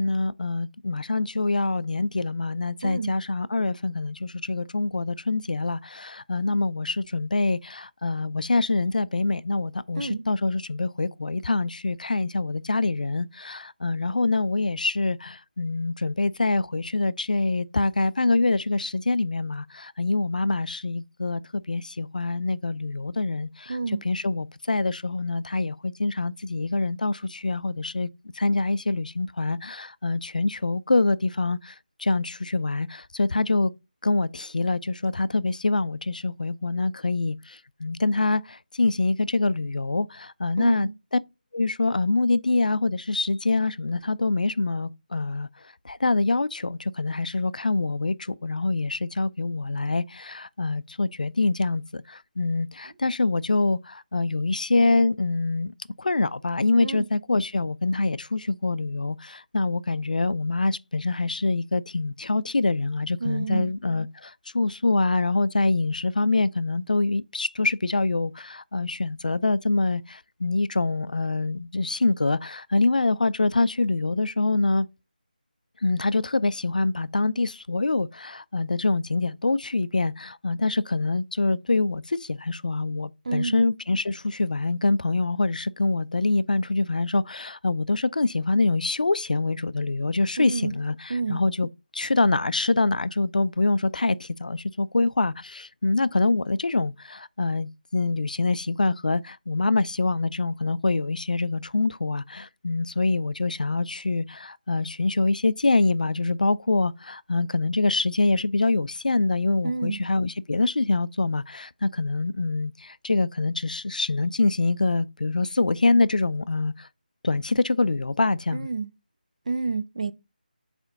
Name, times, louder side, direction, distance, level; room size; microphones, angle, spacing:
voice 1, 0.0-23.8 24.0-28.1 28.3-31.7 32.0-33.7 34.0-40.9 41.5-45.5 45.8-55.7 56.0-74.9 75.8-91.7 91.9-116.9 117.2-118.7, left 3 dB, 60° left, 0.4 m, -25 dB
voice 2, 2.8-3.1 10.0-10.2 23.7-24.1 40.6-40.9 56.8-57.1 63.2-63.7 83.2-83.6 90.4-90.8 91.1-91.4 109.6-110.0 118.5-118.9 119.5-120.1, right 4 dB, 50° right, 0.6 m, -29 dB
5.7 x 4.3 x 4.0 m
figure-of-eight pair, 160°, 5 cm